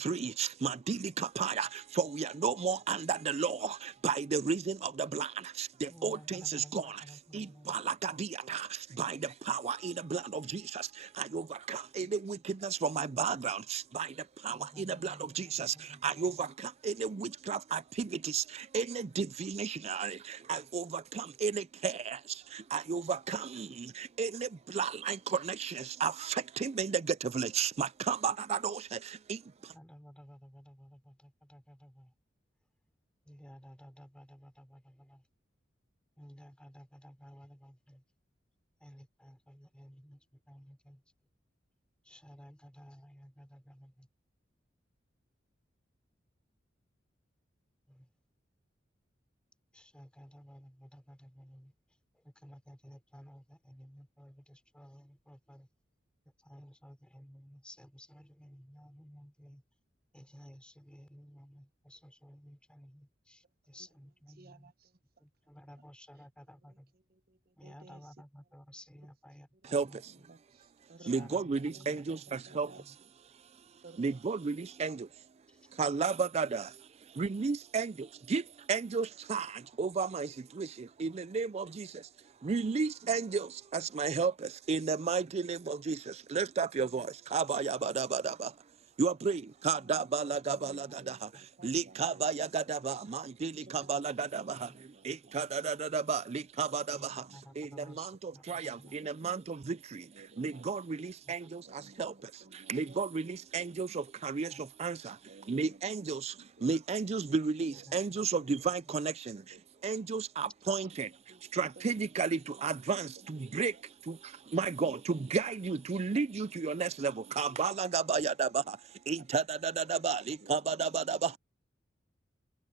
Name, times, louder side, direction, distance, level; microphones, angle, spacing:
voice 1, 0.0-1.7 2.0-3.8 4.0-5.3 5.6-6.8 7.3-8.7 9.0-9.2 9.5-10.4 11.2-11.4 11.7-12.4 12.8-14.1 14.5-15.7 16.0-16.5 16.8-18.1 18.3-18.4 18.7-20.2 20.5-20.8 21.2-22.2 22.7-23.7 24.2-24.5 24.7-25.2 25.4-26.1 26.6-27.0 27.3-28.8 69.7-69.8 71.1-72.2 72.6-72.7 74.0-75.0 75.8-76.6 77.2-77.9 78.3-78.4 78.7-79.5 79.8-80.3 80.6-80.7 81.0-81.8 82.4-83.5 83.7-84.3 84.7-86.0 86.3-88.5 89.0-90.9 91.6-94.6 95.1-97.0 97.6-97.7 98.0-98.1 98.5-99.8 100.4-101.6 102.0-102.1 102.7-103.2 103.5-104.5 104.8-105.0 105.5-106.2 106.6-109.4 109.8-111.1 111.6-113.7 114.5-118.6 119.1-121.3, right 5 dB, 35° right, 0.4 m, -32 dB
voice 2, 5.9-7.8 12.0-12.1 14.5-16.4 29.5-32.1 33.3-35.3 36.2-38.0 38.8-41.0 42.0-44.1 47.9-48.1 49.7-55.7 56.4-59.6 60.1-64.7 65.2-66.9 67.6-70.3 71.0-73.0 75.5-75.8 90.3-91.0 91.3-91.8 93.6-94.9 96.9-99.0 101.2-101.5 101.8-101.9 104.5-104.7 107.7-109.1, equal, 5° left, 3.8 m, -55 dB
voice 3, 64.4-64.9 67.3-68.0 70.1-73.1 73.8-74.2 83.0-83.3 89.7-90.1 90.5-92.5 93.5-95.7 97.1-97.7 98.8-99.6 100.1-100.6 101.6-103.0 103.7-104.3 105.2-106.7 107.7-107.8 108.4-108.5 109.5-109.6 110.8-111.0 111.3-111.9 113.2-113.3 113.6-113.8 117.2-117.3 118.6-118.8 119.2-119.3 120.1-121.4, right 3 dB, 55° right, 1.1 m, -57 dB
head